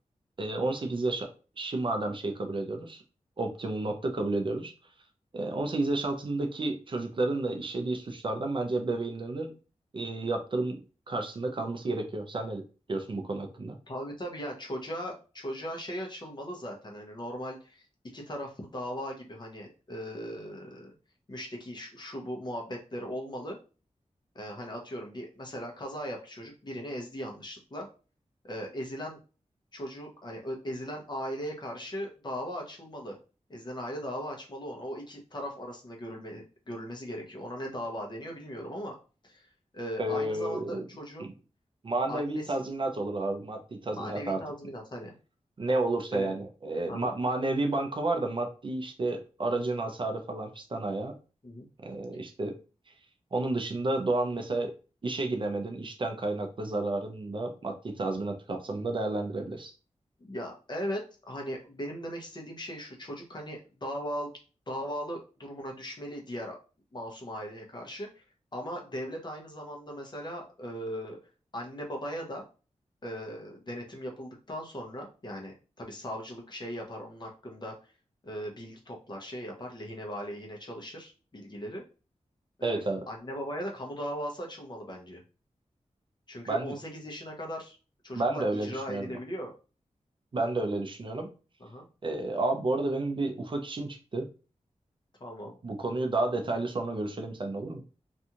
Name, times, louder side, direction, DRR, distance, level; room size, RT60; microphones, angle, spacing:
voice 1, 0.4-1.3 1.6-3.0 3.4-4.7 5.3-9.5 9.9-10.8 11.1-13.8 40.0-40.9 41.8-44.4 45.6-51.2 51.8-52.5 53.3-54.7 55.0-59.7 82.6-83.0 86.5-86.8 88.1-89.1 90.3-91.3 92.0-94.3 95.6-97.8, right 2 dB, 40° right, 4 dB, 0.4 m, -31 dB
voice 2, 13.9-17.8 18.1-20.9 21.3-23.6 24.3-27.9 28.4-29.2 29.7-33.2 33.5-38.9 39.2-39.5 39.7-41.3 42.1-42.6 43.9-45.1 46.1-46.4 46.9-47.2 51.4-51.7 60.2-61.0 61.3-64.3 64.7-66.6 66.9-68.2 68.5-71.2 71.5-72.4 73.0-77.9 78.2-81.8 82.6-85.2 86.3-87.8 88.0-89.5 91.6-91.9 95.2-95.5, equal, 35° left, 0 dB, 0.7 m, -38 dB
2.5 x 2.3 x 2.8 m, 0.35 s
wide cardioid pair, 115°, 12 cm